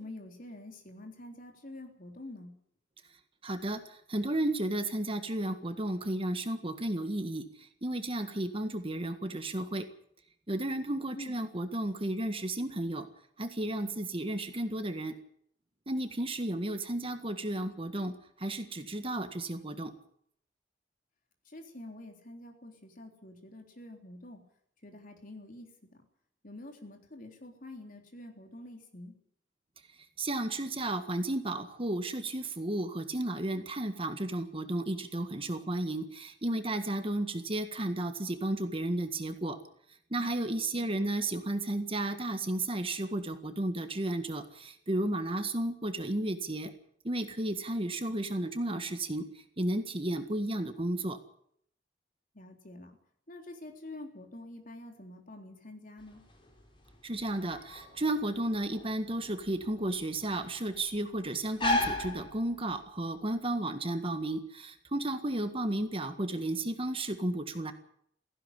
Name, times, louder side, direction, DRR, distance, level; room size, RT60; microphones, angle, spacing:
voice 1, 0.0-2.5 11.1-11.4 21.5-24.4 24.8-26.0 26.4-29.1 40.8-41.1 52.3-52.9 53.3-56.2, left 1 dB, 50° left, 3 dB, 3.7 m, -47 dB
voice 2, 3.4-3.8 4.1-7.4 7.8-9.9 10.5-13.1 13.4-15.1 15.9-19.9 30.2-39.6 40.1-46.7 47.0-49.2 49.6-51.2 57.0-67.7, right 1 dB, 30° right, 8 dB, 1.7 m, -33 dB
sound 1, 56.0-62.9, left 2 dB, 30° left, 4.6 m, -36 dB
16.5 x 16.0 x 10.0 m, 0.66 s
head